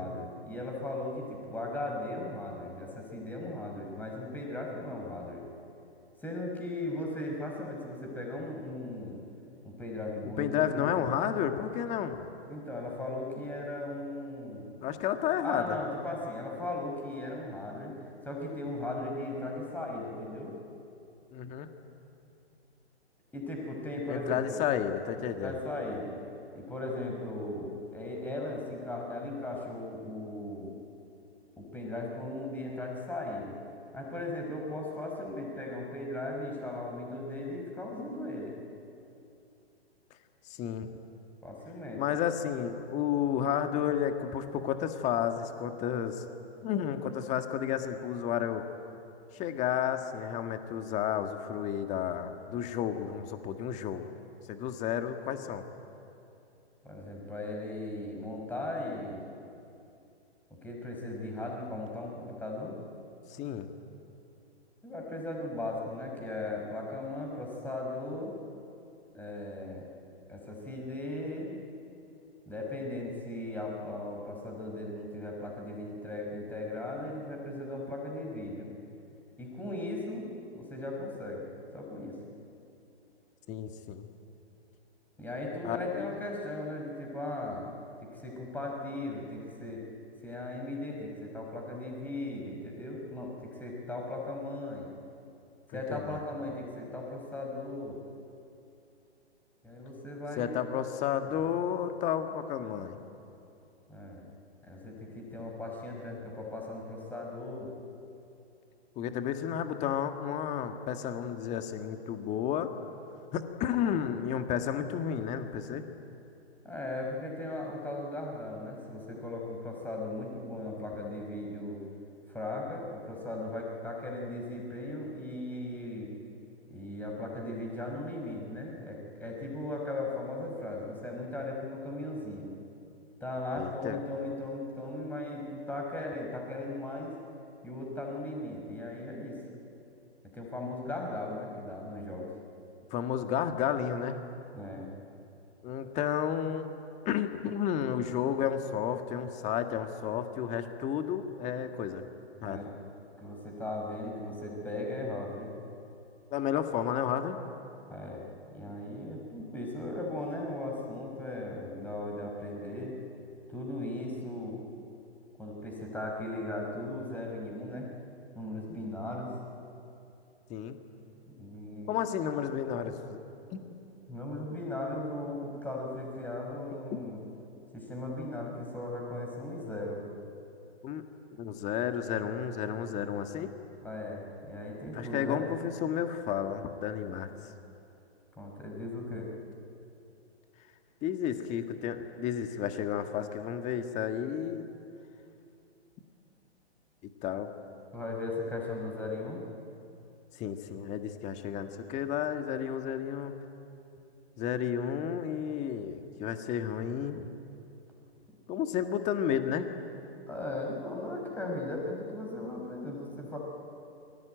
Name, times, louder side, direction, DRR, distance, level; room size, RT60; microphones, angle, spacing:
voice 1, 0.0-5.4 6.2-9.2 9.6-11.1 12.5-14.6 15.4-17.9 18.2-20.5 23.3-24.6 25.4-26.1 26.5-30.7 31.6-33.6 33.9-38.6 41.4-42.0 56.8-59.2 60.5-62.7 64.8-68.3 69.1-69.8 70.3-71.5 72.5-78.7 79.4-80.2 80.5-81.4 81.7-82.2 85.2-87.7 88.0-89.8 90.2-94.9 95.7-98.0 99.6-100.6 101.0-101.5 103.9-104.2 104.7-107.7 116.6-121.8 122.3-126.1 126.7-132.5 133.2-137.1 137.6-139.4 140.3-142.3 144.5-144.9 152.4-152.8 153.2-155.5 157.9-158.2 158.5-163.0 163.5-164.6 165.4-167.9 168.4-169.3 171.3-171.9 174.1-177.2 177.7-180.0 183.8-185.4 188.4-189.3 197.9-199.4 210.3-213.4, left 2 dB, 5° left, 0 dB, 5.3 m, -37 dB
voice 2, 10.2-12.2 14.8-15.8 21.3-21.7 24.1-25.6 40.6-40.9 41.9-46.2 46.6-48.7 49.3-54.1 54.5-55.6 63.3-63.7 83.5-84.1 85.6-86.1 95.7-96.2 100.4-103.0 109.0-112.7 113.3-115.8 133.6-134.0 142.9-144.2 145.6-146.7 147.1-152.0 152.4-152.6 156.3-157.4 170.5-170.8 171.9-173.2 173.5-173.8 180.8-181.0 181.4-183.5 184.9-187.3 191.0-194.7 197.2-197.5 200.4-203.3 204.4-207.3 208.5-209.8, left 9 dB, 20° left, 7 dB, 1.8 m, -32 dB
28.0 x 23.0 x 9.2 m, 2.7 s
figure-of-eight pair, 125°, 33 cm